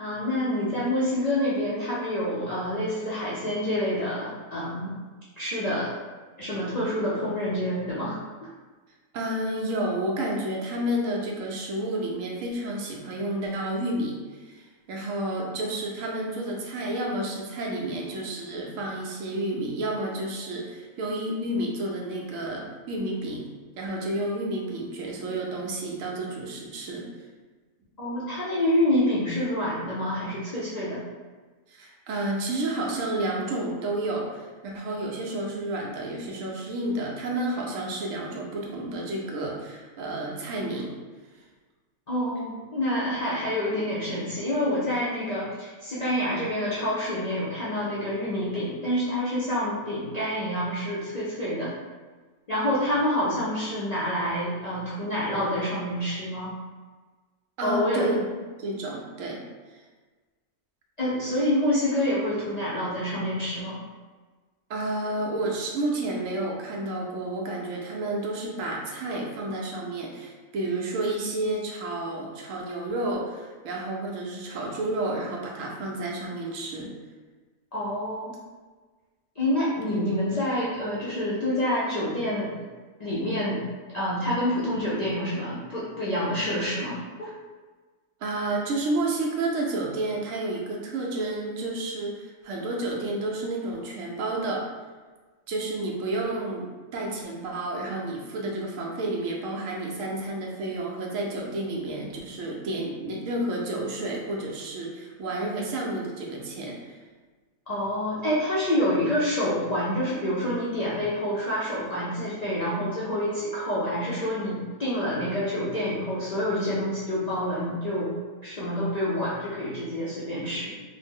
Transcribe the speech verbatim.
啊，那你在墨西哥那边，他们有呃类似海鲜这类的，嗯，吃的什么特殊的烹饪这类的吗？嗯，有，我感觉他们的这个食物里面非常喜欢用到玉米，然后就是他们做的菜，要么是菜里面就是放一些玉米，要么就是用玉玉米做的那个玉米饼，然后就用玉米饼卷所有东西当做主食吃。哦，它那个玉米饼是软的吗？还是脆脆的？呃，其实好像两种都有，然后有些时候是软的，有些时候是硬的，他们好像是两种不同的这个呃菜名。哦，那还还有一点点神奇，因为我在那个西班牙这边的超市里面有看到那个玉米饼，但是它是像饼干一样是脆脆的，然后他们好像是拿来呃涂奶酪在上面吃吗？呃，啊，我有，对，这种对。呃，所以墨西哥也会涂奶酪在上面吃吗？啊，我是目前没有看到过，我感觉他们都是把菜放在上面，比如说一些炒炒牛肉，然后或者是炒猪肉，然后把它放在上面吃。哦，诶，那你你们在呃，就是度假酒店里面，嗯，它跟普通酒店有什么不不一样的设施吗？啊，就是墨西哥的酒店，它有一个特征，就是很多酒店都是那种全包的，就是你不用带钱包，然后你付的这个房费里面包含你三餐的费用和在酒店里面就是点任何酒水或者是玩任何项目的这个钱。哦，哎，它是有一个手环，就是比如说你点了以后刷手环计费，然后最后一起扣，还是说你订了那个酒店以后，所有这些东西就包了，你就什么都不用管，就可以直接随便吃？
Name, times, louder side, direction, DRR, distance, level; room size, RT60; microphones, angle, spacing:
voice 1, 0.0-5.0 5.4-5.9 6.4-8.5 28.0-31.0 42.1-51.7 52.5-56.5 57.6-58.1 61.0-63.8 77.7-78.4 79.4-82.5 83.0-83.6 83.9-87.3 107.7-118.1 118.4-120.7, left 1 dB, 60° left, -9 dB, 0.4 m, -27 dB
voice 2, 9.1-23.4 23.8-27.1 31.7-40.9 57.6-58.2 58.6-59.4 64.7-76.9 88.2-94.7 95.5-107.0, right 1 dB, 75° right, -1 dB, 1.0 m, -30 dB
3.1 x 2.0 x 3.5 m, 1.4 s
omnidirectional pair, 1.4 m